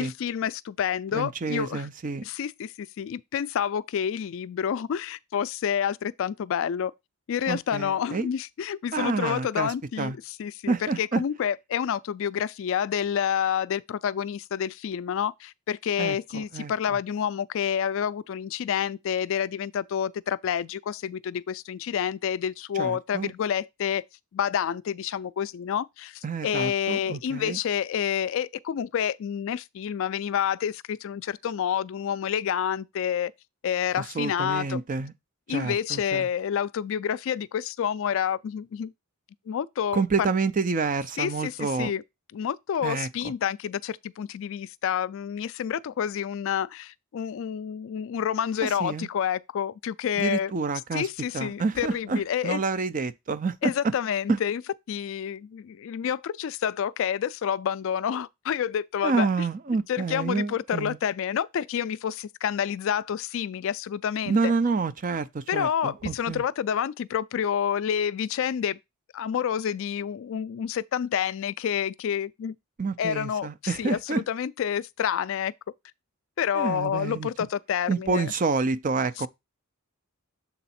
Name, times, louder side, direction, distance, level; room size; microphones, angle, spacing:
voice 1, 0.0-1.9 2.2-6.9 7.3-24.0 24.3-33.3 33.6-34.8 35.5-38.9 39.5-40.0 41.2-42.0 42.3-50.5 50.9-52.6 53.6-54.6 54.9-59.3 59.9-64.5 65.5-68.8 69.1-72.6 73.0-75.5 76.4-78.3, left 8 dB, 60° left, 0.3 m, -28 dB
voice 2, 1.1-2.3 7.5-8.3 8.9-10.2 10.7-11.2 16.0-16.7 22.7-23.3 26.2-27.6 34.0-35.1 35.5-36.3 39.9-41.9 42.8-43.3 48.6-49.1 50.2-51.1 51.3-53.9 54.3-54.4 59.0-61.0 64.3-66.4 72.8-74.2 76.5-77.3 77.9-79.3, right 4 dB, 35° right, 0.4 m, -28 dB
7.0 x 3.9 x 4.2 m
head